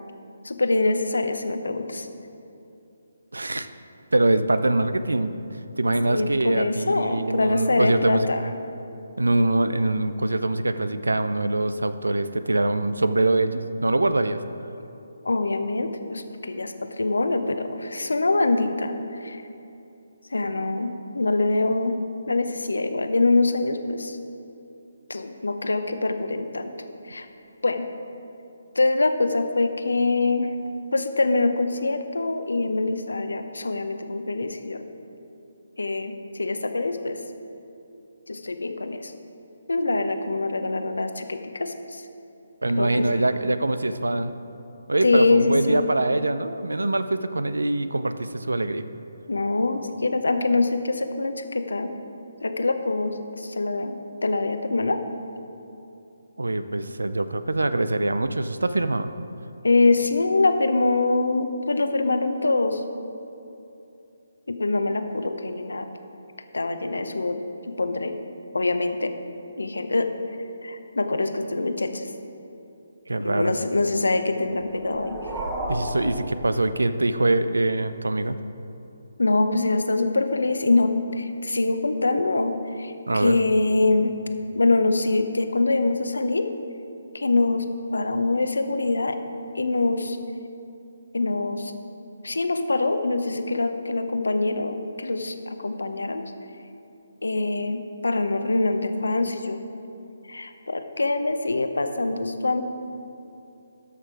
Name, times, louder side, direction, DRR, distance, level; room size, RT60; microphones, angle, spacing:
voice 1, 0.4-2.1 6.0-8.5 15.2-19.4 20.3-21.9 22.3-24.2 25.1-26.7 27.1-27.3 27.6-27.9 28.7-30.5 30.9-34.8 35.8-37.2 38.3-39.1 39.7-42.0 42.8-43.1 45.0-45.8 49.3-51.9 52.4-54.0 54.2-55.0 59.6-62.8 64.5-65.9 66.5-67.4 67.8-68.1 68.5-69.1 69.6-70.1 70.6-72.1 73.2-75.2 79.2-84.1 84.5-86.5 87.1-87.6 87.9-89.2 89.5-90.2 91.1-91.7 92.2-96.2 97.2-99.6 100.3-102.6, left 2 dB, 70° left, 8 dB, 0.8 m, -24 dB
voice 2, 3.3-3.7 4.1-5.3 5.8-8.3 9.2-14.4 42.6-44.3 44.9-48.8 56.4-59.1 73.1-73.5 75.7-78.4 83.1-83.4, right 2 dB, 75° right, 12 dB, 0.5 m, -23 dB
sound 1, 74.5-77.1, right 1 dB, 15° right, 1.2 m, -33 dB
13.0 x 5.9 x 4.8 m, 2.8 s
figure-of-eight pair, 145°, 0 cm